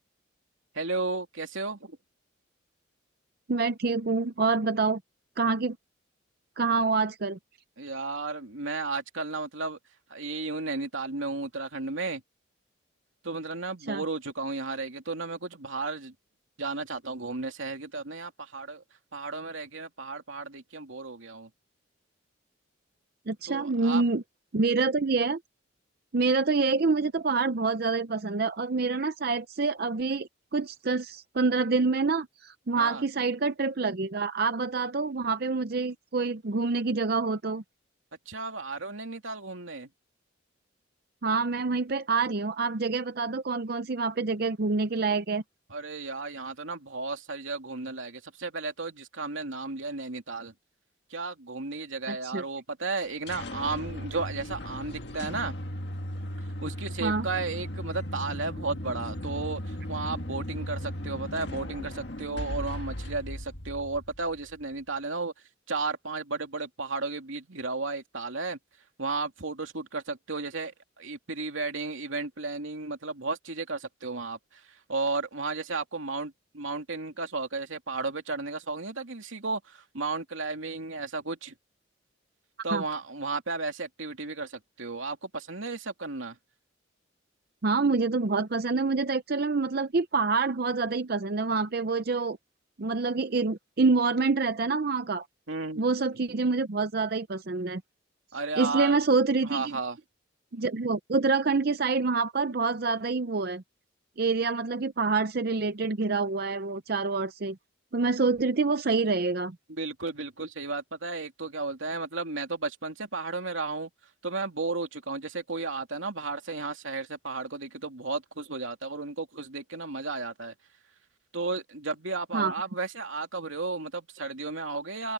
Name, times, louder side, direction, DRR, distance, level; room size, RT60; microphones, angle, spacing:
voice 1, 0.7-2.0 7.8-9.8 10.1-12.2 13.2-16.1 16.6-18.8 19.1-21.5 23.5-24.0 32.7-33.0 38.3-39.9 45.7-50.5 51.1-55.5 56.6-65.3 65.7-68.6 69.0-81.5 82.6-86.4 95.5-95.8 98.3-99.0 99.4-100.0 109.7-113.9 114.2-120.5 121.3-125.1, right 3 dB, 80° right, 2.8 m, -34 dB
voice 2, 3.5-5.0 5.4-5.8 6.6-7.4 13.9-14.0 23.3-24.2 24.5-25.4 26.1-37.6 41.2-45.4 52.1-52.4 57.0-57.3 82.7-82.8 87.6-92.4 92.8-95.3 95.8-97.8 98.6-99.8 100.5-103.6 104.2-107.6 107.9-109.6 122.3-122.5, right 4 dB, 50° right, 0.6 m, -27 dB
sound 1, 53.0-64.6, left 1 dB, 55° left, 2.0 m, -37 dB
open air
head